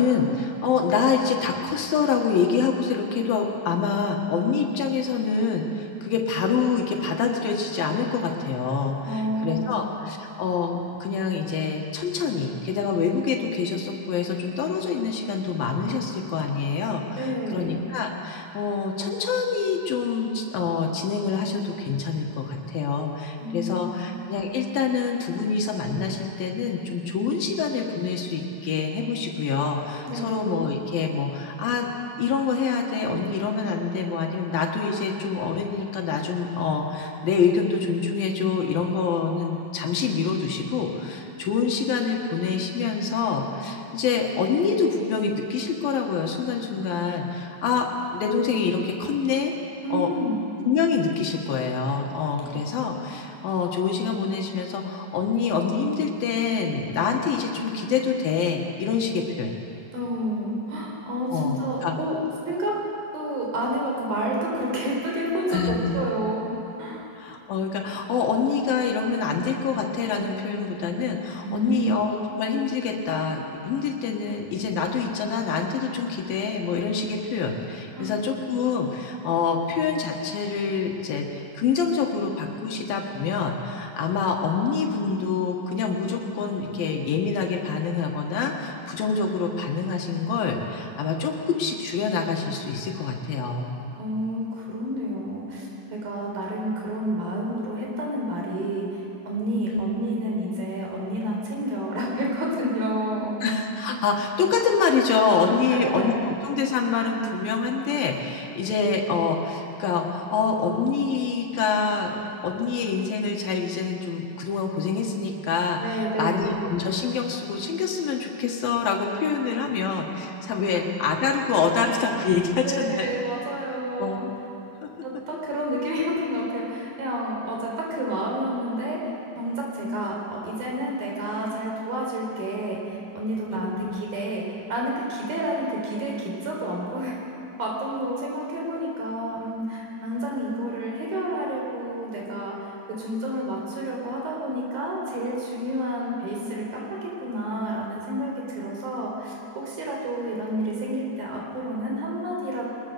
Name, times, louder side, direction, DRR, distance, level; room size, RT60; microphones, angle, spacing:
voice 1, 0.0-31.9 32.2-47.9 48.1-49.5 49.9-50.1 50.6-59.5 61.3-61.9 65.5-66.0 67.2-93.8 99.7-99.8 103.4-112.2 112.4-123.2 124.0-124.2 133.5-134.0, left 5 dB, 85° left, 1 dB, 3.4 m, -26 dB
voice 2, 9.0-9.9 17.2-17.8 23.4-24.0 30.1-30.3 49.8-50.4 52.4-52.6 59.9-62.2 62.5-62.8 63.1-67.1 71.4-71.9 77.9-78.1 94.0-103.4 105.7-106.3 115.8-116.5 120.7-120.8 122.6-124.3 125.0-129.0 129.4-137.2 137.6-152.7, equal, 80° right, -2 dB, 5.8 m, -29 dB
22.0 x 20.5 x 6.8 m, 2.8 s
omnidirectional pair, 4.0 m